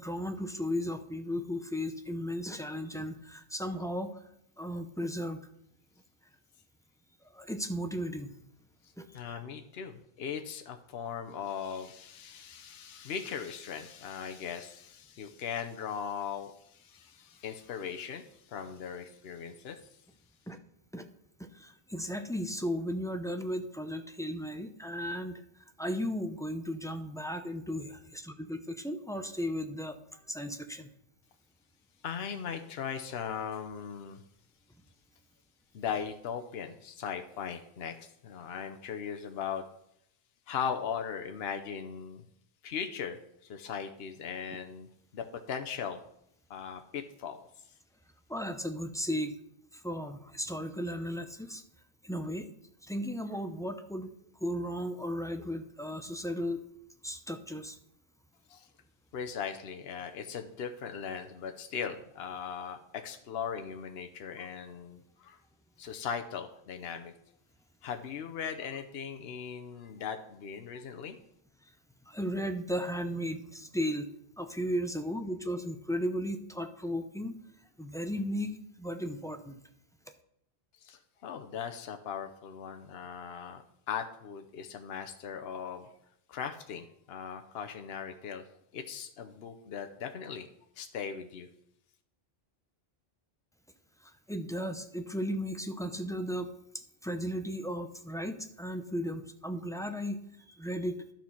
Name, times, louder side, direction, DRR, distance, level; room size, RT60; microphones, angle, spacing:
voice 1, 0.0-4.1 4.6-5.4 7.2-8.3 9.0-9.1 20.5-20.6 20.9-21.1 21.4-25.4 25.8-30.9 48.3-49.4 49.7-51.6 52.0-52.5 52.8-54.1 54.4-56.6 57.0-57.8 72.1-77.3 77.8-79.6 94.0-101.1, equal, 5° left, 6 dB, 0.4 m, -35 dB
voice 2, 9.1-20.0 32.0-34.2 35.7-39.6 40.5-42.2 42.6-46.0 46.5-47.4 58.5-58.7 59.1-65.4 65.8-67.1 67.8-71.2 80.8-85.9 86.3-88.4 88.7-90.5 90.8-91.5, left 7 dB, 70° left, 6 dB, 1.0 m, -39 dB
12.0 x 4.5 x 5.6 m, 0.73 s
omnidirectional pair, 1.1 m